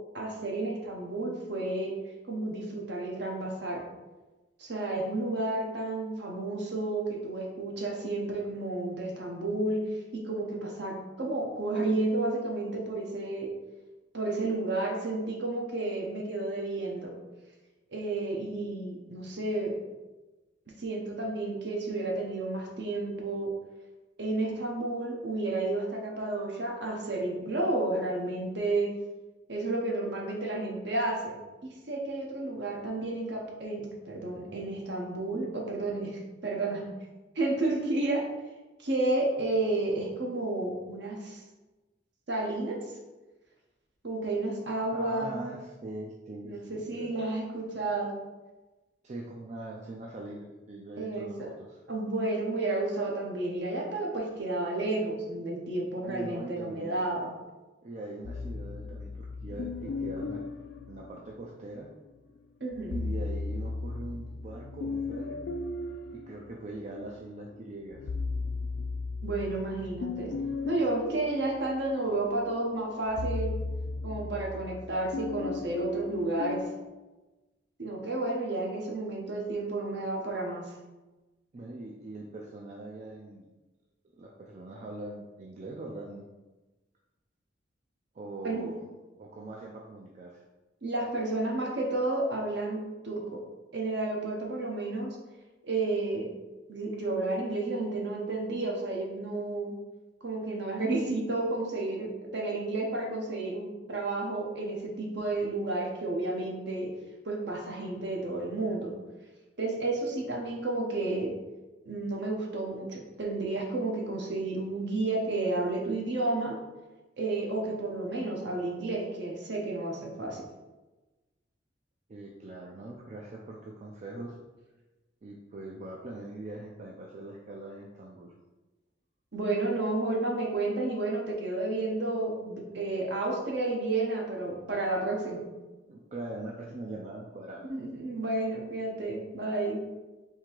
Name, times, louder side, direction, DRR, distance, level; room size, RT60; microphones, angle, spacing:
voice 1, 0.1-1.9 2.3-3.8 4.6-9.8 10.1-13.5 14.1-17.1 17.9-19.8 20.8-23.5 24.2-28.9 29.5-31.4 31.9-36.8 37.3-38.3 38.8-41.4 42.3-42.8 44.0-45.4 46.4-48.2 51.0-51.3 51.9-57.3 62.6-63.0 69.2-70.3 70.6-73.5 74.0-76.6 77.8-80.7 88.4-88.7 90.8-93.4 93.7-95.2 95.6-96.3 96.7-99.7 100.2-106.9 107.2-108.9 109.6-111.3 111.9-116.5 117.2-120.4 129.3-135.4 137.7-139.8, right 2 dB, 65° right, 0 dB, 0.9 m, -31 dB
voice 2, 44.9-47.1 49.0-51.8 56.1-57.0 57.8-60.4 60.9-61.9 62.9-65.5 66.1-68.1 81.5-83.5 84.2-86.3 88.1-88.9 89.2-90.4 122.1-124.4 125.2-128.3 135.9-137.7, right 2 dB, 40° right, -1 dB, 0.4 m, -42 dB
sound 1, 58.2-61.7 62.7-67.1 67.6-76.9, left 3 dB, 70° left, 0.4 m, -36 dB
3.7 x 2.8 x 4.6 m, 1.1 s
head